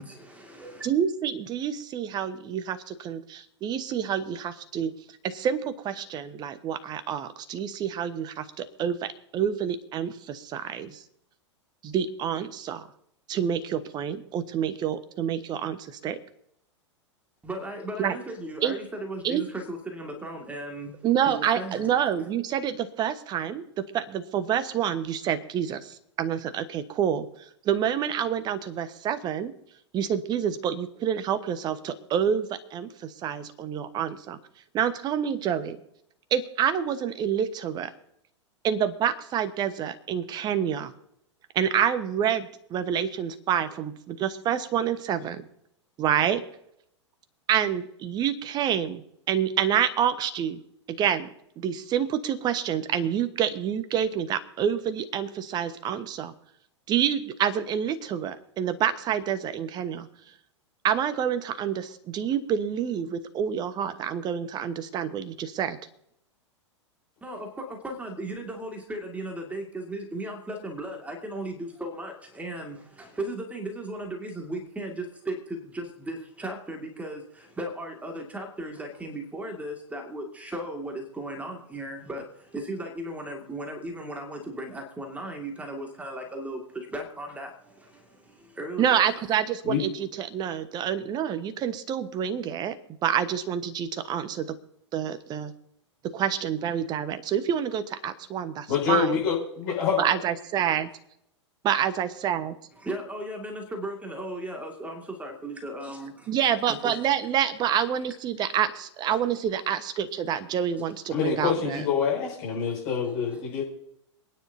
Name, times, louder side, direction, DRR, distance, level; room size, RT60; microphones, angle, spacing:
voice 1, 0.0-0.9 17.4-21.0 21.3-21.9 67.2-89.2 102.8-106.3 106.7-107.0 112.6-112.7 113.0-113.1 113.6-113.7, right 1 dB, 10° right, 2 dB, 2.2 m, -36 dB
voice 2, 0.8-4.9 5.2-11.0 11.8-12.9 13.3-16.2 18.0-18.2 18.6-18.8 19.2-19.4 21.0-23.6 23.9-29.5 29.9-34.4 34.7-35.8 36.3-37.9 38.6-40.9 41.5-45.5 46.0-46.4 47.5-50.6 50.9-51.3 51.6-56.3 56.9-60.1 60.8-65.8 88.8-92.8 93.0-94.5 94.9-95.5 96.1-99.2 100.0-100.9 101.6-102.5 106.3-111.9, right 9 dB, 25° right, 11 dB, 1.2 m, -27 dB
voice 3, 98.7-100.1 111.1-113.6, left 7 dB, 45° left, -4 dB, 6.1 m, -26 dB
27.0 x 9.9 x 2.8 m, 0.75 s
figure-of-eight pair, 95°, 15 cm